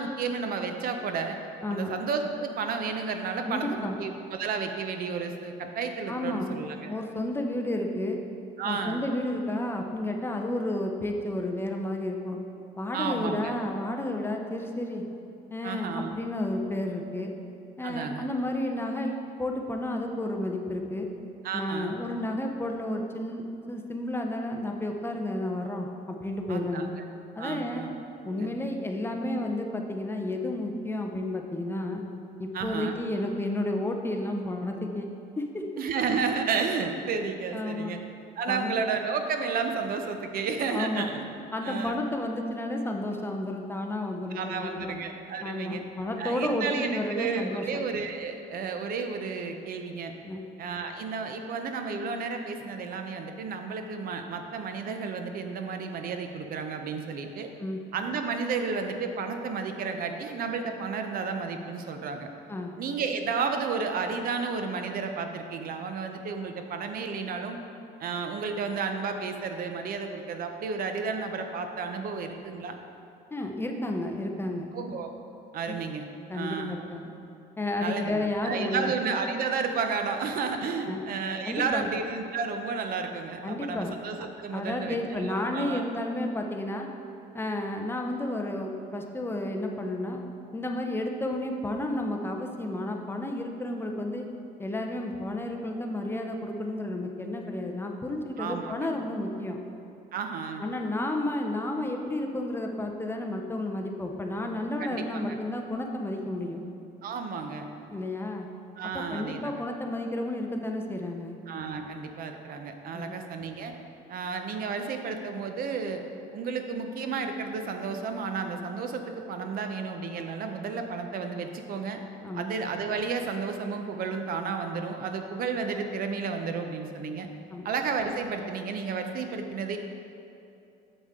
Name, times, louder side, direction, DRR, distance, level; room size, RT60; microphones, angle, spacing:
voice 1, 0.0-1.4 1.7-6.9 8.6-9.0 12.9-13.5 15.6-16.1 17.8-18.3 21.4-22.0 26.5-26.9 27.4-27.9 28.2-28.5 32.5-32.9 35.8-38.0 38.4-41.2 41.6-42.0 44.3-45.8 46.2-50.1 50.6-57.5 57.9-62.3 62.8-67.6 68.0-72.8 74.7-75.1 75.5-76.0 76.3-76.7 77.8-85.8 98.4-98.9 100.1-100.6 104.8-105.4 107.0-107.7 108.8-109.5 111.5-113.7 114.1-116.0 116.3-122.0 122.3-127.3 127.6-129.8, right 5 dB, 60° right, 6 dB, 0.7 m, -32 dB
voice 2, 1.6-1.9 3.5-4.0 6.1-6.6 6.9-8.2 8.6-12.4 12.8-15.0 15.5-17.3 17.8-21.1 21.5-26.9 27.4-27.9 28.2-32.0 32.4-35.1 35.4-35.7 37.5-37.9 38.5-38.7 40.7-41.1 41.5-45.0 45.4-47.6 50.2-50.4 57.6-57.8 62.5-62.7 73.3-74.7 75.7-75.8 76.3-77.1 77.6-78.9 80.9-81.1 81.4-81.9 83.4-83.9 84.5-86.9 87.3-90.3 90.5-94.3 94.6-99.6 100.6-106.7 107.9-108.5 108.9-111.4 112.9-113.2 122.2-122.5 127.5-127.7, left 1 dB, 15° left, 2 dB, 0.6 m, -31 dB
8.1 x 7.1 x 3.7 m, 2.7 s
cardioid pair, 110°, 17 cm